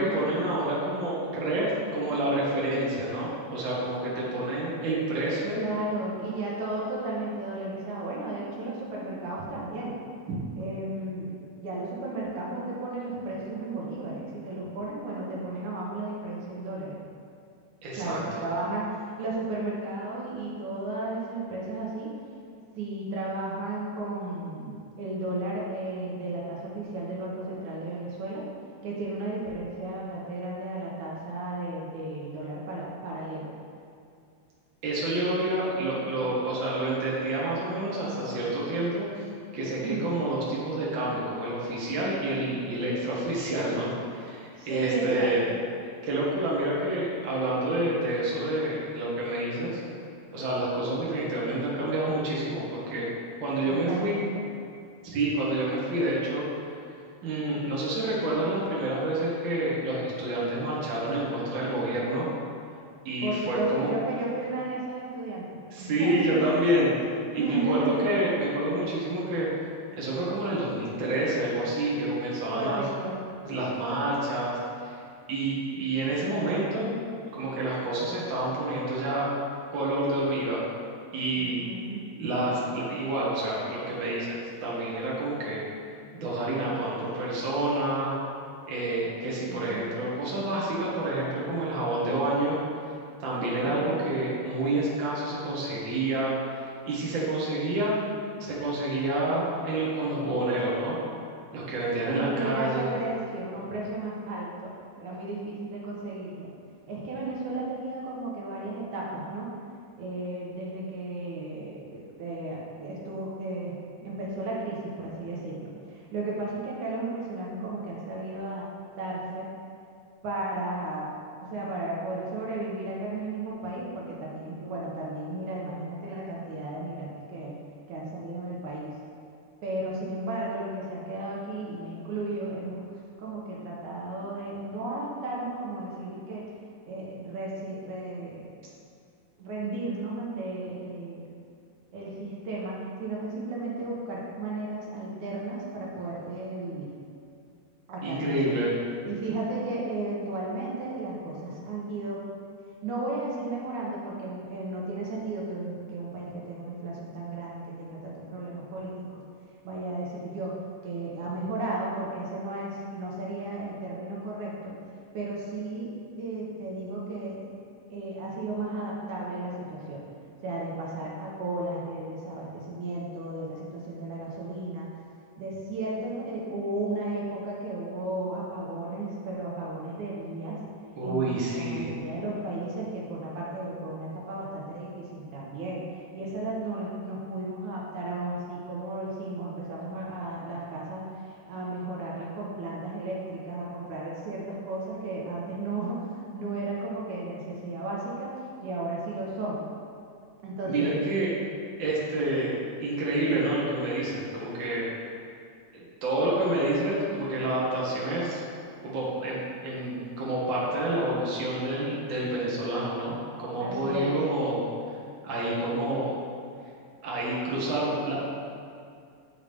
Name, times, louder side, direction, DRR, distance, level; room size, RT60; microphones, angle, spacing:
voice 1, 0.0-5.6 17.8-18.4 34.8-39.2 39.5-45.4 46.0-49.8 50.3-53.1 53.4-54.3 55.0-56.5 57.2-62.3 63.0-63.9 65.7-66.9 67.3-69.5 70.0-72.8 73.4-75.0 75.3-76.9 77.3-79.3 79.7-80.6 81.1-81.6 82.2-85.6 86.1-88.2 88.7-92.6 93.2-96.3 96.8-98.0 98.4-101.0 101.5-102.9 148.0-148.7 181.0-181.9 200.6-201.3 201.8-202.5 202.8-204.9 205.7-208.4 208.8-214.6 215.2-216.2 217.0-218.1, right 1 dB, 50° right, -6 dB, 1.6 m, -28 dB
voice 2, 5.6-9.9 10.6-17.0 18.0-22.1 22.7-28.4 28.8-33.5 39.8-40.1 44.5-45.6 53.7-54.4 63.2-66.4 67.4-68.1 72.5-73.2 81.3-82.0 89.5-89.9 93.6-94.2 102.1-104.7 105.0-106.5 106.9-109.5 110.0-118.7 119.0-119.5 120.2-121.1 121.4-127.6 127.9-129.0 129.6-132.9 133.2-136.4 136.9-138.7 139.4-141.3 141.9-146.9 147.9-148.6 149.1-152.2 152.8-159.2 159.6-160.5 160.8-164.7 165.1-165.9 166.2-167.5 167.9-170.0 170.4-174.9 175.4-180.6 181.0-185.9 186.1-198.3 198.6-199.6 200.4-201.0 203.3-203.5 213.6-214.2, right 2 dB, 75° right, -4 dB, 2.3 m, -34 dB
9.0 x 5.0 x 3.4 m, 2.3 s
omnidirectional pair, 3.6 m